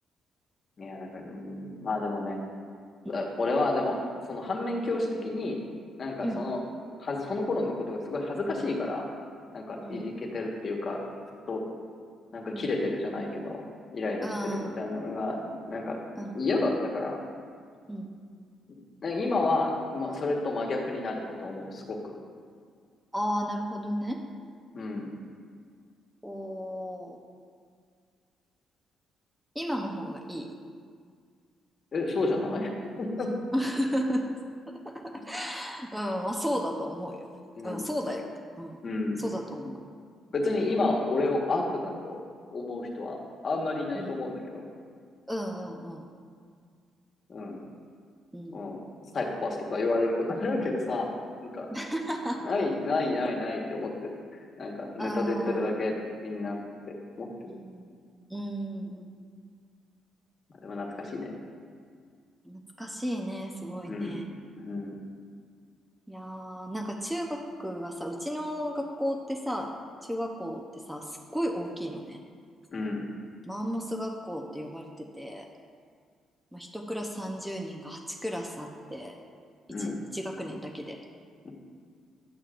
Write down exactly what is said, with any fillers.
いや、だから、うん、まあでもね、俺はでも、その反面教師的に、なんかその、うん、はその頃のことがすごい恥ずかしいから、なんかいじけてるっていうか、ずっと、なんかキレてるじゃないけど、イライラしてるみたいなのが、なんか嫌だったから、うん、今は、まあ、それと真逆になると思う、すごく。ああ、なるほどね。うん。お今の方がいい。え、そうじゃないうん、まあ、そうだと思うよ。うん、そうだよ。うん、うん、そうだと思う。別に今、俺を悪だと思う人はあんまりいないと思うんだけど。うんうんうん。うん。うん、サイコパスとか言われることあるけどさ、なんか、ないないないないって思って、なんかネタで言ってるだけみんなって思ってる。うん。まあ、でも懐かしいね。懐かしいね、すごいね。うん。うん、いやー、なんか中学がさ、うちの学校ってさ、中学校ってさ、すっごい大きいのね。うん。マンモス学校って呼ばれてて、まあ、いちクラスさんじゅうにんがはちクラスあって 1, いち学年だけで、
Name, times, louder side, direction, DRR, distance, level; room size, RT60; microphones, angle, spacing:
voice 1, 0.8-2.4 3.1-5.6 6.0-6.6 7.0-9.0 9.5-11.0 11.5-11.6 12.3-13.6 13.9-16.0 16.3-17.2 19.0-22.1 24.7-25.1 31.9-32.7 33.0-33.3 37.6-37.9 38.8-39.2 40.3-42.2 42.5-44.6 47.3-47.6 48.5-48.8 49.1-51.1 51.4-51.7 52.4-54.1 54.6-55.9 56.2-56.6 56.9-57.3 60.6-61.3 63.8-64.2 64.6-64.9 72.7-73.1 79.7-80.0 81.4-81.5, left 2 dB, 45° left, 0 dB, 1.3 m, -30 dB
voice 2, 14.2-14.8 16.2-16.4 17.9-18.1 23.1-24.2 26.2-27.2 29.5-30.5 33.5-34.3 34.7-37.3 37.6-38.3 38.6-38.8 39.2-39.8 43.9-44.2 45.3-46.1 48.3-48.6 51.7-52.4 55.0-55.7 57.5-57.9 58.3-59.1 62.4-64.3 66.1-69.7 70.0-72.2 73.5-75.5 76.5-79.1 79.8-81.0, equal, 5° right, 2 dB, 0.7 m, -34 dB
10.0 x 8.4 x 2.5 m, 2.1 s
cardioid pair, 90°, 0 cm